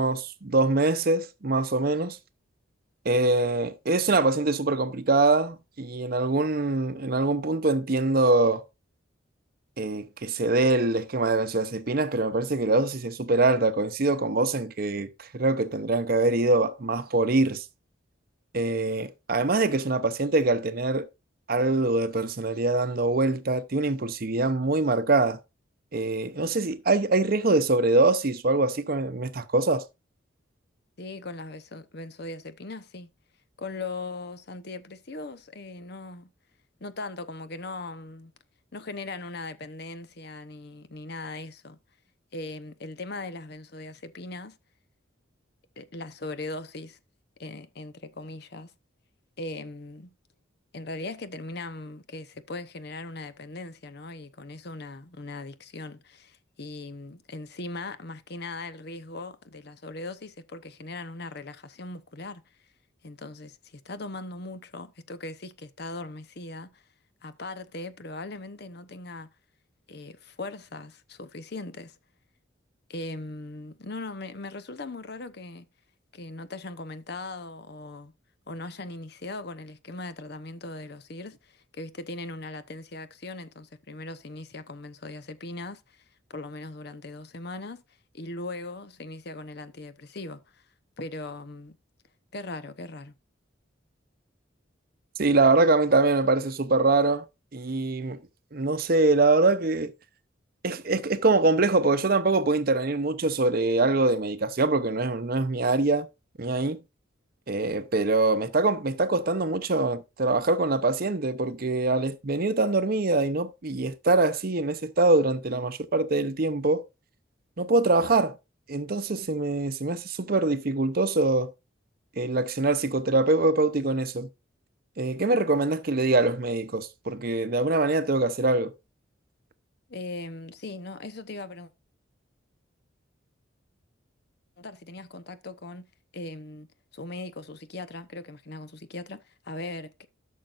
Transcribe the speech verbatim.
unos dos meses más o menos. Eh, es una paciente súper complicada y en algún, en algún punto entiendo eh, que se dé el esquema de benzodiazepinas, pero me parece que la dosis es súper alta. Coincido con vos en que creo que tendrían que haber ido más por I R S. Eh, además de que es una paciente que al tener algo de personalidad dando vuelta, tiene una impulsividad muy marcada. Eh, no sé si hay, hay riesgo de sobredosis o algo así con estas cosas. Sí, con las benzo- benzodiazepinas, sí. Con los antidepresivos, eh, no, no tanto, como que no, mm, no generan una dependencia ni, ni nada de eso. Eh, el tema de las benzodiazepinas, eh, la sobredosis, eh, entre comillas, em, en realidad es que terminan, que se pueden generar una dependencia, ¿no? Y con eso una, una adicción. Y mm, encima, más que nada, el riesgo de la sobredosis es porque generan una relajación muscular. Entonces, si está tomando mucho, esto que decís que está adormecida, aparte probablemente no tenga eh, fuerzas suficientes. Em, no, no, me, me resulta muy raro que, que no te hayan comentado o, o no hayan iniciado con el esquema de tratamiento de los I R S, que viste tienen una latencia de acción, entonces primero se inicia con benzodiazepinas, por lo menos durante dos semanas, y luego se inicia con el antidepresivo. Pero mm, qué raro, qué raro. Sí, la verdad que a mí también me parece súper raro y no sé, la verdad que es, es, es como complejo porque yo tampoco puedo intervenir mucho sobre algo de medicación porque no es, no es mi área ni ahí. Eh, pero me está, com- me está costando mucho trabajar con la paciente porque al es- venir tan dormida y, no, y estar así en ese estado durante la mayor parte del tiempo, no puedo trabajar. Entonces se me, se me hace súper dificultoso el accionar psicoterapéutico en eso. Eh, ¿qué me recomendás que le diga a los médicos? Porque de alguna manera tengo que hacer algo. Em, sí, no, eso te iba a preguntar. Preguntar si tenías contacto con em, su médico, su psiquiatra, creo que imaginaba con su psiquiatra, a ver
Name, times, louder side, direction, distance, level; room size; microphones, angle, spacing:
voice 1, 0.0-2.2 3.0-8.6 9.8-17.6 18.5-21.1 21.5-25.4 25.9-29.8 95.2-97.2 97.5-98.2 98.5-99.9 100.6-106.1 106.4-106.8 107.5-116.8 117.6-118.4 118.7-121.5 122.2-124.3 125.0-128.7, right 2 dB, 50° right, 0.7 m, -24 dB
voice 2, 31.0-33.1 33.6-36.3 36.8-38.3 38.7-41.8 42.3-44.6 45.8-47.0 47.4-48.7 49.4-50.1 50.7-62.4 63.0-66.8 67.2-69.3 69.9-72.0 72.9-75.7 76.1-78.1 78.5-86.0 86.3-87.8 88.1-90.6 91.0-91.8 92.3-93.1 129.9-131.7 134.6-135.9 136.1-136.7 136.9-140.1, left 2 dB, 55° left, 0.8 m, -39 dB
13.0 x 6.5 x 2.5 m
head